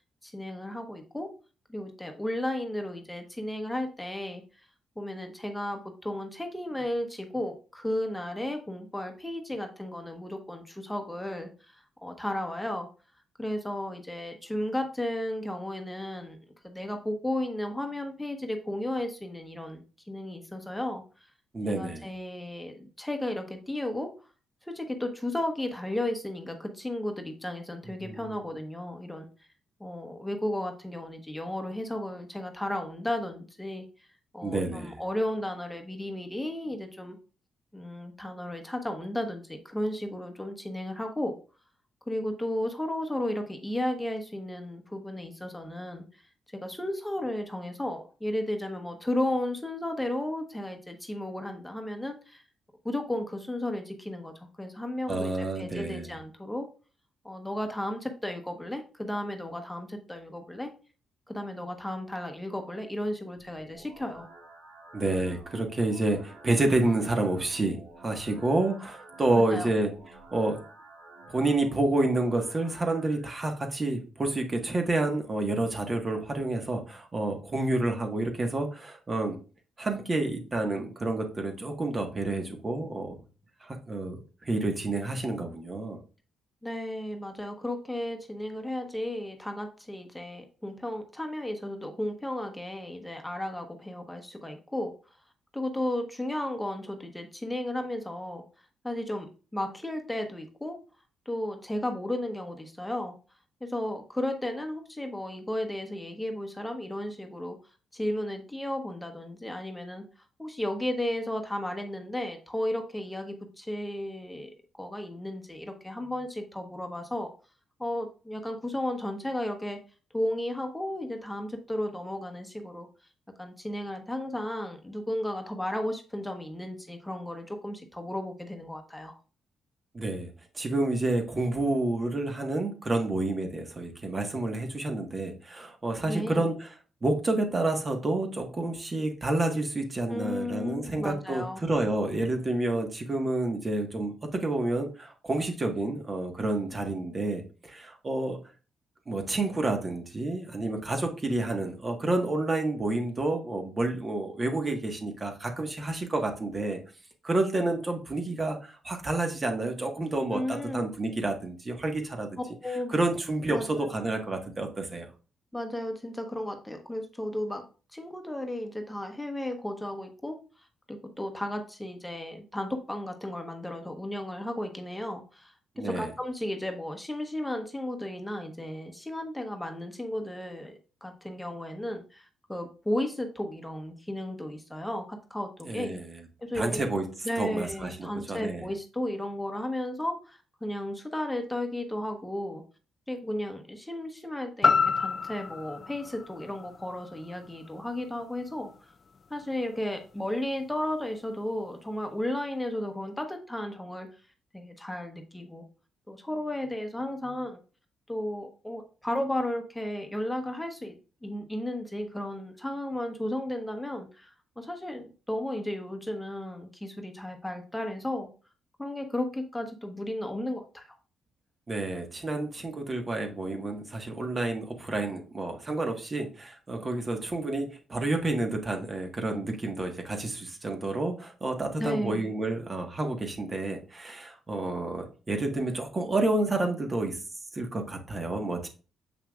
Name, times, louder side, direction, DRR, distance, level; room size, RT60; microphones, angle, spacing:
voice 1, 0.2-1.3 1.7-4.4 5.0-12.9 13.4-16.4 16.6-21.0 21.7-24.1 24.6-29.3 29.8-33.9 34.3-37.2 37.7-41.4 42.1-46.0 46.5-52.4 52.8-56.7 57.2-60.7 61.3-64.3 69.3-69.7 86.6-94.9 95.5-98.4 98.8-100.8 101.3-103.2 103.6-107.6 107.9-110.0 110.4-114.5 114.8-117.3 117.8-119.8 120.1-122.9 123.4-129.2 136.0-136.5 140.1-141.6 160.3-160.8 162.6-163.0 163.5-163.7 165.5-170.4 170.9-186.0 186.4-186.8 187.2-192.6 193.1-198.7 199.3-204.1 204.5-205.6 206.1-207.6 208.1-211.0 211.2-218.3 218.8-221.0 231.8-232.3, left 1 dB, 10° left, 5 dB, 1.1 m, -34 dB
voice 2, 21.5-22.0 28.0-28.4 34.4-35.0 55.1-56.2 64.9-69.9 70.3-70.6 71.3-79.4 79.8-83.1 83.6-86.0 129.9-130.3 130.5-136.7 137.0-148.4 149.1-156.8 157.2-162.4 162.9-165.1 175.8-176.1 185.7-186.2 186.5-187.1 187.4-188.7 221.7-237.2 237.5-238.7, right 2 dB, 35° right, 4 dB, 1.4 m, -29 dB
sound 1, 63.4-73.4, right 2 dB, 70° right, 2.0 m, -51 dB
sound 2, 194.6-198.7 199.2-199.3, left 5 dB, 50° left, 0.4 m, -29 dB
7.1 x 5.7 x 2.4 m, 0.35 s
supercardioid pair, 55°, 0 cm